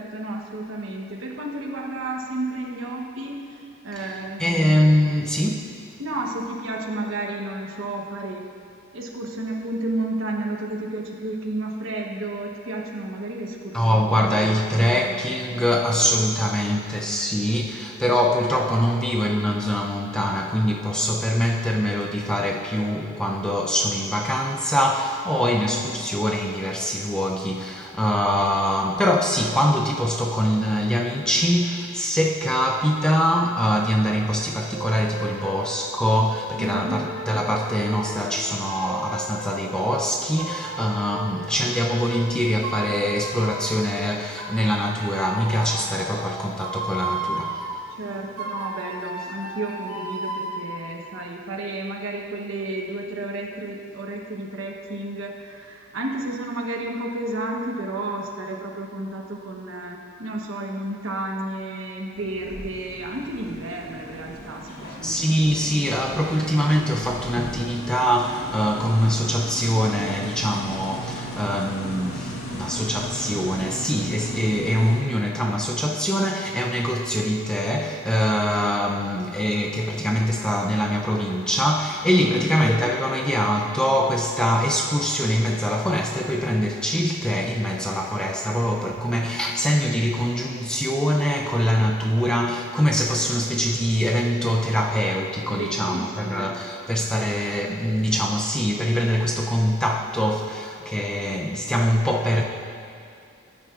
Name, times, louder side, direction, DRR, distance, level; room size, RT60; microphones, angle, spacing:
voice 1, 0.0-4.4 6.0-8.4 8.9-14.4 14.8-15.6 36.5-37.0 47.9-65.5 65.8-66.6 82.2-82.4 95.5-96.6, right 2 dB, 65° right, 1 dB, 1.0 m, -32 dB
voice 2, 4.0-5.7 13.7-47.6 65.0-102.4, equal, 5° left, 0 dB, 0.4 m, -23 dB
sound 1, 34.7-35.7 36.3-39.7 40.4-42.3 42.6-43.7 44.4-47.7 48.4-50.6, right 2 dB, 80° right, 2.5 m, -34 dB
sound 2, 62.2-75.0, equal, 80° left, 1.4 m, -36 dB
14.0 x 8.9 x 2.4 m, 2.4 s
head